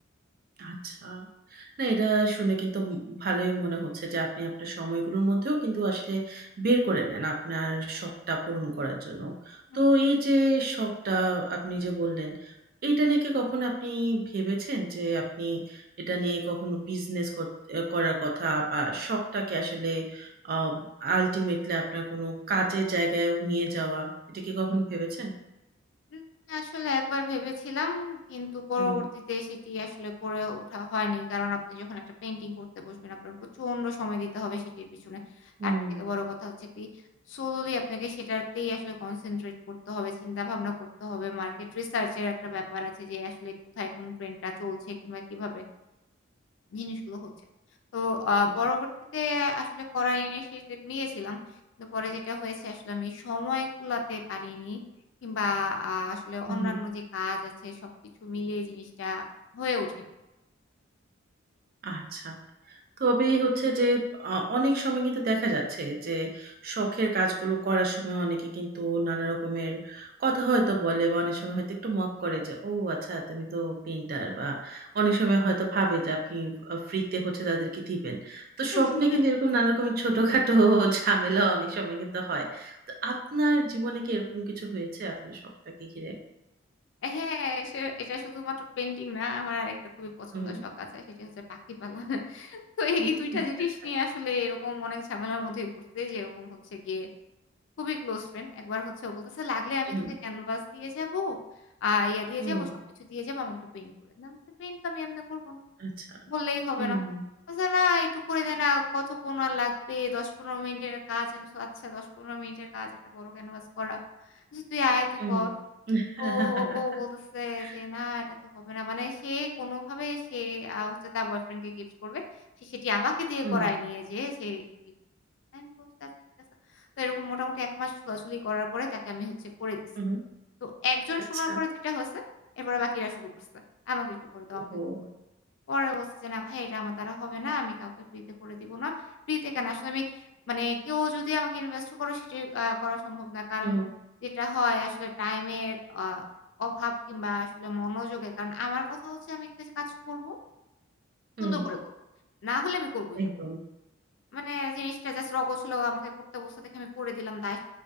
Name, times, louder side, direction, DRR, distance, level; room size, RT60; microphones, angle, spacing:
voice 1, 0.6-12.5 12.8-25.3 28.8-29.0 35.6-36.0 56.5-56.8 61.8-62.4 62.7-86.2 90.3-90.6 93.0-93.1 93.3-93.4 99.9-100.1 102.4-102.7 105.8-106.2 106.8-107.2 115.2-115.5 115.9-116.8 117.6-117.8 123.4-123.7 130.0-130.2 131.5-131.6 134.5-135.0 143.6-143.9 151.4-151.7 153.2-153.6, right 2 dB, 45° right, 2 dB, 0.4 m, -28 dB
voice 2, 26.5-36.9 37.3-45.6 46.7-47.3 47.9-51.4 51.8-54.8 55.2-57.8 58.2-59.3 59.5-60.1 78.7-79.2 87.0-97.1 97.8-101.4 101.8-102.7 103.0-103.9 104.2-105.6 106.3-107.0 107.5-114.0 114.5-115.5 116.2-118.3 118.5-122.2 122.6-124.6 125.5-126.1 127.0-129.3 129.6-129.9 130.6-132.2 132.6-133.3 133.9-134.8 135.7-138.9 139.3-140.2 140.5-143.8 144.2-146.2 146.6-150.4 151.4-151.8 152.4-153.2 154.3-157.6, left 4 dB, 65° left, 4 dB, 0.3 m, -32 dB
2.5 x 2.2 x 2.3 m, 0.94 s
head